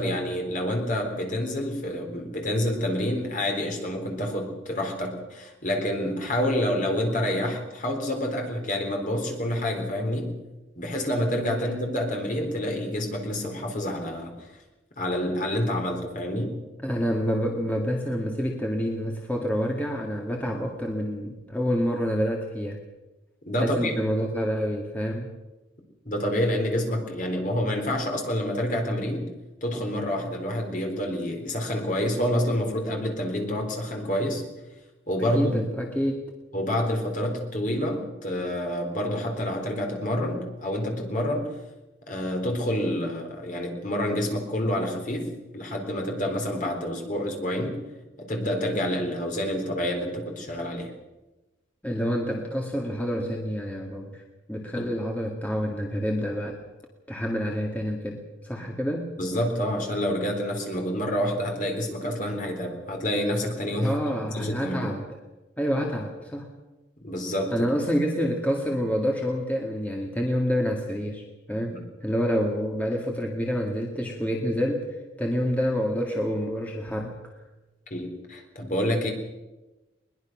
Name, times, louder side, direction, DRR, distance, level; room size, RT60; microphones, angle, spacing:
voice 1, 0.0-10.3 10.8-14.3 15.0-16.6 23.4-23.9 26.1-29.3 29.6-34.4 35.1-35.5 36.5-41.5 42.1-47.8 48.2-50.9 54.8-54.9 59.2-64.0 64.3-64.9 67.0-67.7 71.7-71.8 77.9-79.1, equal, 45° left, 2 dB, 4.0 m, -28 dB
voice 2, 16.8-22.8 23.6-25.3 35.3-36.3 51.8-54.2 54.5-56.6 57.1-59.1 63.8-65.0 65.6-66.5 67.5-74.9 75.2-77.2, equal, 10° left, 0 dB, 2.0 m, -28 dB
21.5 x 21.0 x 6.2 m, 1.1 s
head